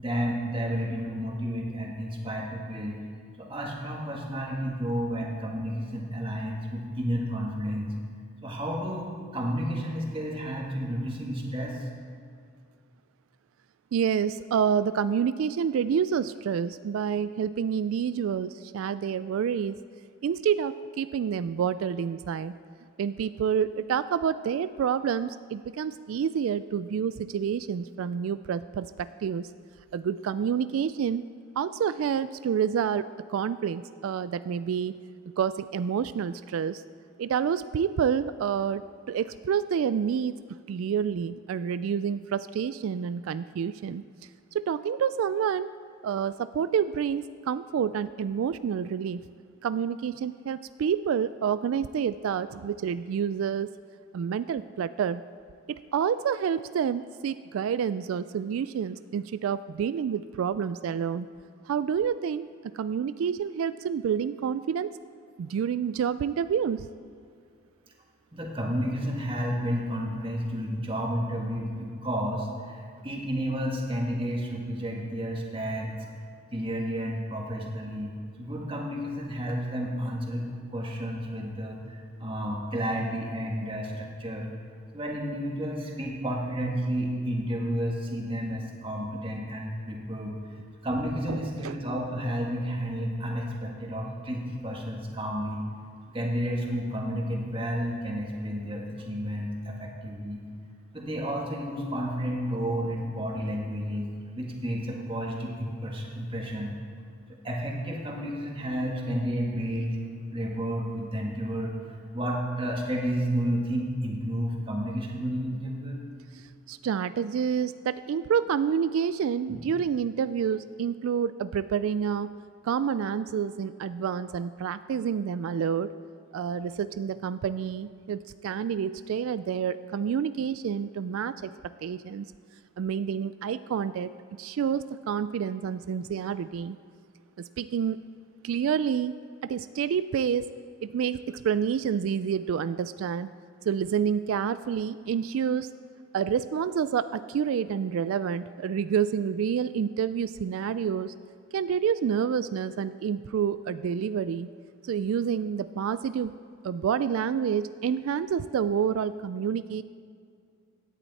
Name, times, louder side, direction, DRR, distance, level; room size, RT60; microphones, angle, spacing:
voice 1, 0.0-3.0 3.4-7.9 8.4-9.1 9.3-11.9 68.3-76.0 76.5-84.5 84.9-90.6 90.8-95.6 96.1-100.4 100.9-104.1 104.4-106.8 107.4-110.0 110.3-111.8 112.1-116.0 119.5-119.6, equal, 25° right, -1 dB, 1.8 m, -31 dB
voice 2, 13.9-19.8 20.2-22.5 23.0-29.5 29.9-31.2 31.6-34.9 35.4-36.8 37.2-40.4 40.7-44.0 44.5-45.7 46.0-49.2 49.6-53.7 54.1-55.2 55.7-61.3 61.7-62.5 62.7-64.9 65.4-66.9 91.3-91.8 116.3-122.3 122.6-125.9 126.3-131.5 131.8-132.3 132.8-134.1 134.4-136.8 137.4-138.0 138.4-139.1 139.4-140.6 140.8-143.3 143.6-145.7 146.1-151.1 151.5-154.5 154.8-156.3 156.6-159.8, right 7 dB, 85° right, 14 dB, 0.3 m, -28 dB
17.0 x 10.0 x 4.2 m, 2.3 s
head